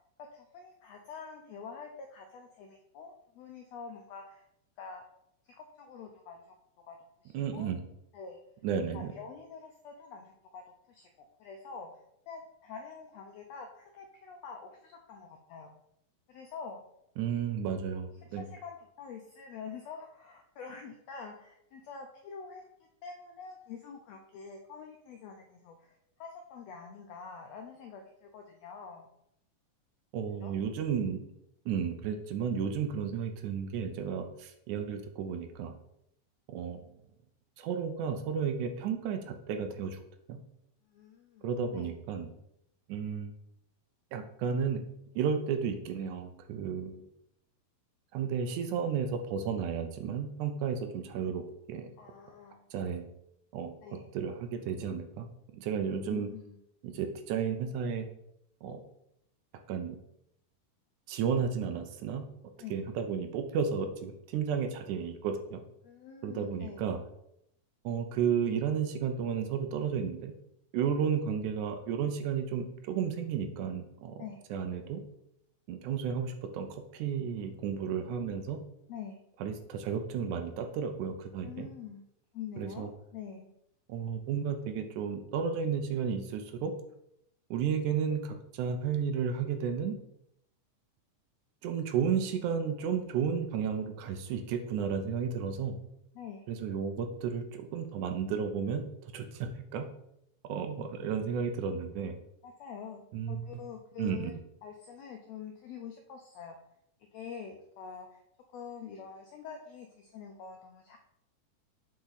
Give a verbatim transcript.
그러니까 두 분이 가장 대화할 때 가장 재밌고 두 분이서 뭔가 그러니까 직업적으로도 만족도가 높으시고 음음. 네 그러니까 네네네. 연인으로서도 만족도가 높으시고 그래서 그냥 다른 관계가 크게 필요가 없으셨던 것 같아요. 그래서 음 맞아요. 스무 네. 시간 붙어 있으면서 그러니까 진짜 필요했기 때문에 계속 그렇게 커뮤니케이션을 계속 하셨던 게 아닌가라는 생각이 들거든요. 어 그죠? 요즘 음 그랬지만 요즘 그런 생각이 드는 게 제가 이야기를 듣고 보니까 어 서로가 서로에게 평가의 잣대가 되어 주거든요. 음 그러다 네. 보니깐 음 약간은 이럴 때도 있긴 해요. 그 상대의 시선에서 벗어나야지만 평가에서 좀 자유롭게 아 각자의 어 네. 것들을 하게 되지 않을까? 제가 요즘 음. 이제 디자인 회사에 어 약간 지원하진 않았으나 어떻게 네. 하다 보니 뽑혀서 지금 팀장의 자리에 있거든요. 그러다 음 네. 보니까 어 그 일하는 시간 동안은 서로 떨어져 있는데 요런 관계가 요런 시간이 좀 쪼금 생기니깐 어 네. 제 아내도 음 평소에 하고 싶었던 커피 공부를 하면서 네. 바리스타 자격증을 많이 땄더라고요, 그 사이에. 음 좋네요. 그래서 네. 어 뭔가 되게 좀 떨어져 있는 시간이 있을수록 우리에게는 각자 할 일을 하게 되는 '좀 좋은 시간 좀 좋은 방향으로 갈 수 있겠구나.'라는 생각이 들어서 네. 그래서 '요것들을 쪼끔 더 만들어 보면 더 좋지 않을까?' 어 이런 생각이 들었는데 맞아요. 음 저도 그 음음. 말씀을 좀 드리고 싶었어요. 이게 그러니까 쪼끔 이런 생각이 드시는 거 너무 자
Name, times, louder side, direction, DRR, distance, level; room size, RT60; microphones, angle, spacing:
voice 1, 0.2-4.4 4.8-5.0 5.5-6.5 6.8-7.0 7.2-7.7 8.1-8.4 8.9-11.9 12.3-15.7 16.3-16.8 18.4-22.7 23.0-29.1 30.4-30.5 40.9-41.5 41.7-41.9 52.0-52.6 53.8-54.1 56.1-56.6 62.6-62.9 65.8-66.8 74.2-74.4 78.9-79.2 81.4-82.0 82.3-83.5 96.1-96.5 102.4-104.3 104.6-106.6 107.1-108.2 108.5-111.0, left 6 dB, 85° left, 3 dB, 1.5 m, -46 dB
voice 2, 7.3-7.8 8.6-9.1 17.2-18.4 30.1-31.2 31.7-35.7 36.5-36.8 37.6-40.0 40.3-40.4 41.4-42.3 42.9-43.3 44.1-44.8 45.2-47.0 48.1-51.4 51.7-51.9 52.7-53.0 53.5-53.7 54.1-55.3 55.5-56.3 56.8-58.1 58.6-58.8 59.7-60.0 61.1-62.2 62.7-65.6 66.2-67.0 67.8-70.3 70.7-74.2 74.5-75.0 75.7-78.6 79.4-81.7 82.6-82.9 83.9-86.7 87.5-90.0 91.6-95.8 96.5-99.8 100.4-102.1 103.1-103.6 104.0-104.3, right 7 dB, 75° right, 7 dB, 2.1 m, -33 dB
6.8 x 4.8 x 4.0 m, 0.77 s
omnidirectional pair, 3.7 m